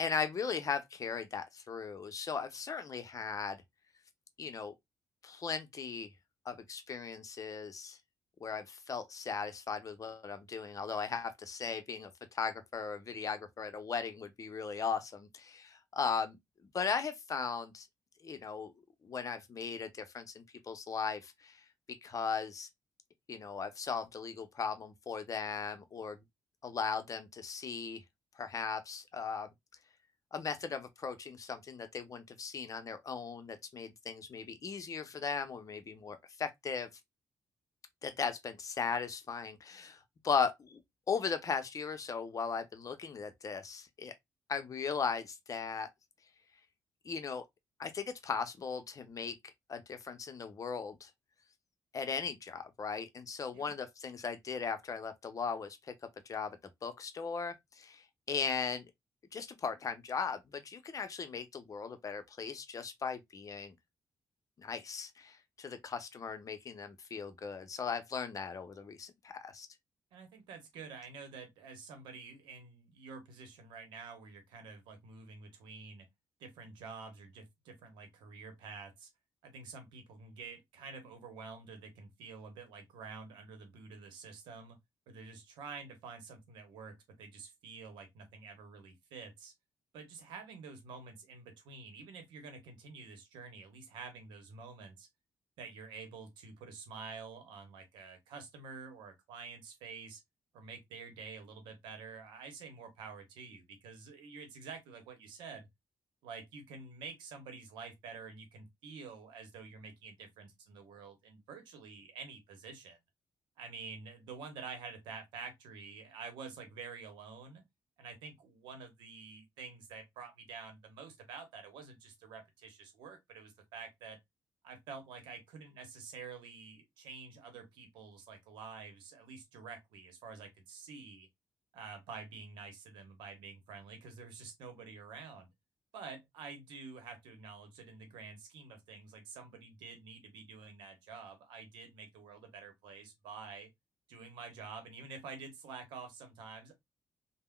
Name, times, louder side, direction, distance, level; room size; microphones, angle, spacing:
voice 1, 0.0-3.6 4.4-4.7 5.2-6.1 6.5-8.0 8.4-16.4 16.7-17.9 18.2-18.7 19.0-21.6 22.0-22.7 23.3-26.2 26.6-28.0 28.4-29.5 30.3-36.9 38.0-40.8 41.1-44.1 44.5-45.9 47.0-47.4 47.8-51.1 51.9-55.9 56.3-58.9 59.3-63.7 64.6-69.7, left 5 dB, 45° left, 0.6 m, -38 dB
voice 2, 70.1-76.1 76.4-79.1 79.4-84.8 85.1-89.5 89.9-95.1 95.6-100.2 100.5-105.7 106.2-113.0 113.6-117.6 118.0-124.2 124.6-131.3 131.7-135.5 135.9-143.7 144.1-146.7, right 5 dB, 90° right, 0.8 m, -49 dB
3.5 x 2.0 x 2.2 m
supercardioid pair, 60°, 8 cm